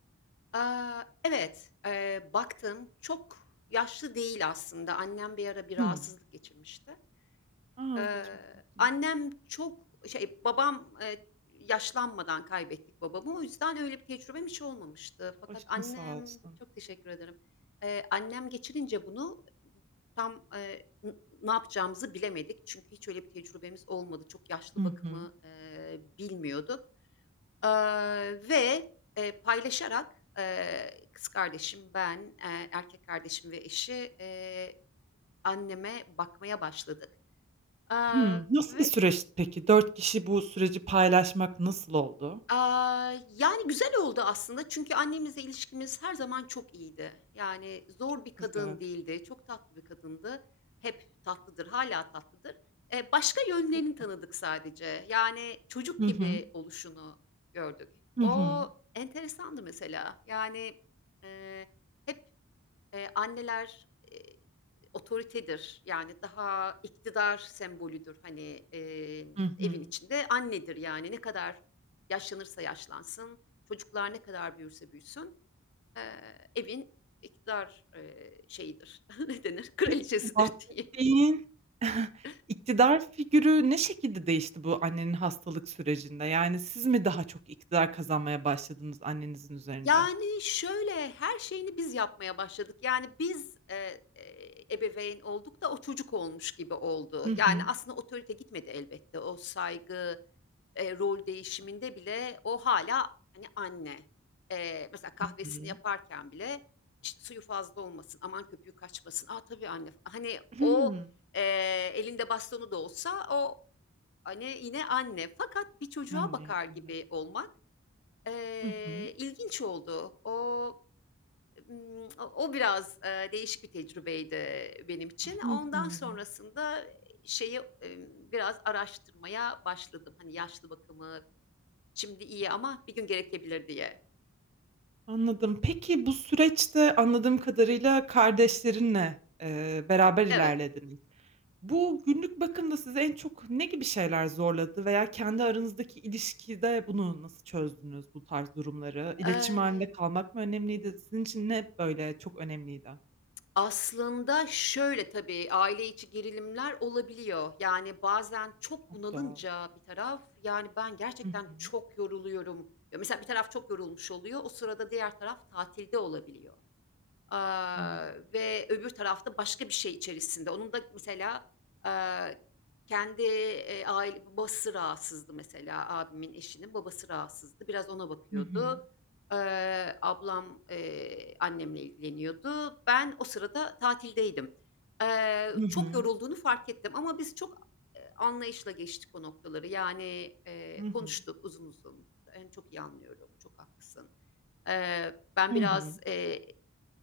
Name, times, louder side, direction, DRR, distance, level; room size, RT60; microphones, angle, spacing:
voice 1, 0.5-1.5 1.8-3.4 3.7-6.2 6.5-7.0 8.0-8.5 8.8-9.7 10.0-11.2 11.5-15.3 15.7-16.4 16.8-17.3 17.8-19.3 20.2-21.1 21.4-24.2 24.5-24.7 25.1-26.8 27.6-28.8 29.2-30.1 30.4-31.0 31.3-34.7 35.4-37.0 37.9-38.4 38.7-38.9 42.5-49.2 49.5-49.6 50.0-50.4 50.8-50.9 51.3-52.5 52.9-57.1 57.5-57.7 58.2-58.7 58.9-60.7 61.2-61.7 62.1-62.2 62.9-63.8 64.1-64.3 64.9-66.7 67.0-71.6 72.1-73.4 73.7-74.7 75.1-75.3 76.0-76.8 77.5-77.7 77.9-80.5 82.2-82.3 89.8-100.2 100.8-103.1 103.3-104.0 104.5-104.9 105.2-106.6 107.0-108.5 108.8-110.9 111.3-113.6 114.3-117.5 118.3-120.7 121.7-127.0 127.2-129.9 130.2-131.2 132.0-133.9 140.3-140.5 149.2-149.9 153.6-162.6 162.9-166.5 167.3-171.4 171.8-172.4 172.9-177.3 177.7-178.8 179.3-184.5 185.0-187.5 187.9-192.0 192.3-193.1 194.0-194.1 194.7-196.5, left 6 dB, 55° left, 15 dB, 0.5 m, -34 dB
voice 2, 7.8-8.1 16.0-16.5 24.8-25.3 38.1-42.4 48.5-48.7 56.0-56.4 58.2-58.6 69.4-69.8 80.4-80.5 81.0-81.4 81.8-82.1 82.7-83.0 83.3-87.4 87.7-89.9 97.2-97.6 105.6-105.8 110.6-111.0 116.1-116.3 118.6-119.1 125.4-126.0 135.1-139.1 139.4-140.7 141.6-148.0 148.3-153.0 159.1-159.3 161.2-161.3 167.8-168.0 178.3-178.7 185.6-186.0 190.8-190.9 195.5-195.7, right 3 dB, 30° right, 14 dB, 0.4 m, -28 dB
9.9 x 4.6 x 4.9 m, 0.39 s
head